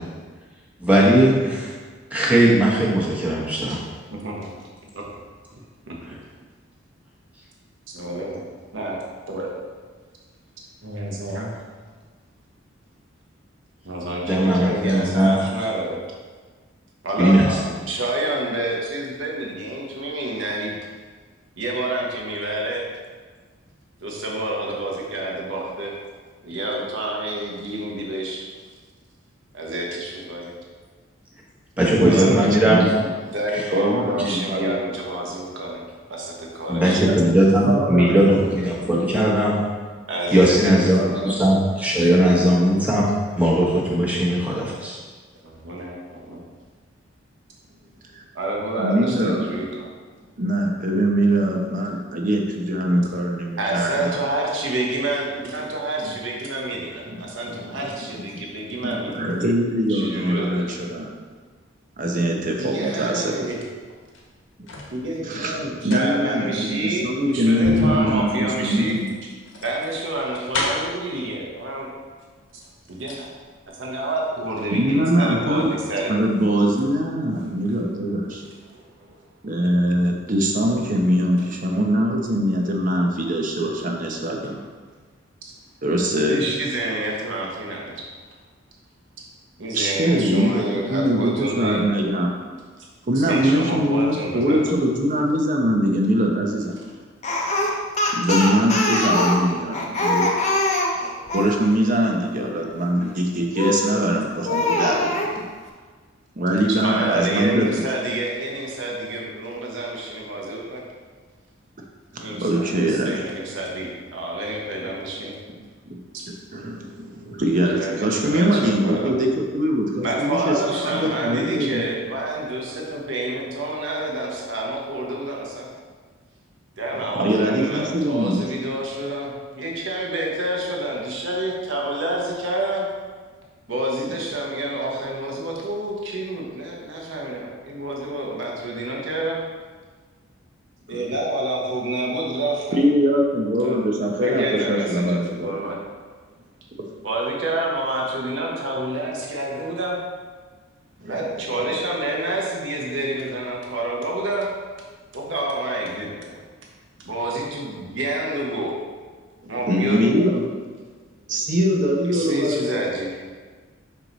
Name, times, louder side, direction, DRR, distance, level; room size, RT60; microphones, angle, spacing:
voice 1, 0.8-1.7 2.1-3.8 14.3-15.4 17.2-17.5 31.8-32.8 36.7-39.6 40.3-41.0 41.2-43.1 43.3-45.0, right 1 dB, 10° right, -5 dB, 1.2 m, -18 dB
voice 2, 4.1-4.5 4.9-5.1 5.5-6.0 7.9-8.5 8.7-9.0 9.3-9.5 10.8-11.5 13.8-16.0 17.0-17.5 17.9-20.8 21.6-22.8 24.0-25.9 26.4-28.5 29.5-30.5 32.0-32.5 33.3-35.8 36.1-37.0 40.1-41.3 41.9-42.1 45.4-46.4 48.3-49.9 53.6-59.3 59.9-60.7 62.6-63.6 64.9-68.9 69.6-71.9 72.9-73.3 73.8-76.1 78.7-79.1 86.3-88.0 89.6-91.8 93.2-94.6 106.7-110.8 112.2-115.3 116.1-116.2 117.6-119.1 120.0-125.7 126.8-132.9 133.7-139.4 140.9-142.8 143.6-143.7 144.2-145.8 147.0-150.0 151.1-154.5 155.1-156.3 157.0-158.7 159.5-160.0 162.1-163.1, right 1 dB, 75° right, -1 dB, 1.1 m, -28 dB
voice 3, 32.0-33.1 33.7-34.7 36.9-38.4 38.8-38.9 48.1-48.2 48.8-49.6 50.4-54.2 56.0-56.1 57.1-57.2 57.5-57.7 58.3-58.4 58.8-61.2 62.0-63.4 64.6-64.7 65.2-69.1 74.8-75.7 76.1-78.4 79.4-84.6 85.8-86.4 89.7-92.3 93.1-96.8 98.1-100.3 101.3-105.5 106.4-107.9 112.1-113.2 115.5-115.6 115.9-116.0 116.5-120.5 120.8-121.9 126.9-128.4 142.7-145.8 146.8-146.9 151.0-151.2 159.4-160.5 161.3-162.8, equal, 45° right, 1 dB, 0.9 m, -22 dB
sound 1, 64.0-64.9 65.7-71.0 72.0-72.1 72.5-73.3 73.6-73.7, left 2 dB, 75° left, 1.3 m, -30 dB
Speech, 97.2-101.5 103.6-104.0 104.4-105.3, left 1 dB, 35° left, 0.8 m, -22 dB
6.3 x 4.6 x 4.0 m, 1.5 s
head